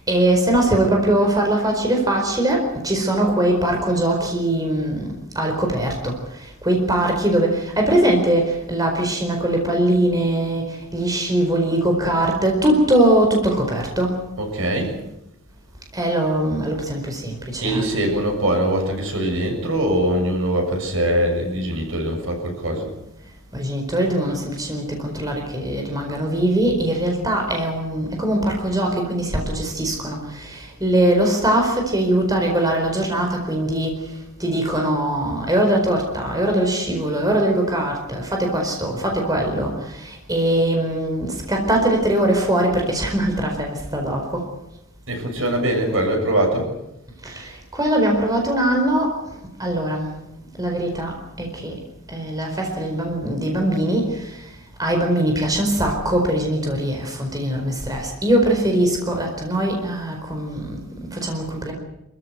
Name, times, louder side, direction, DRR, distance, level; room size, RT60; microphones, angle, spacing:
voice 1, 0.1-5.1 5.3-6.2 6.6-14.1 15.9-17.8 23.5-34.0 34.4-44.2 47.2-49.2 49.6-50.1 50.6-51.8 52.1-54.2 54.8-61.7, right 1 dB, 20° right, 1 dB, 4.6 m, -21 dB
voice 2, 14.4-14.9 17.6-22.9 45.1-46.7, right 1 dB, 70° right, 3 dB, 6.9 m, -22 dB
27.5 x 14.5 x 9.4 m, 0.87 s
head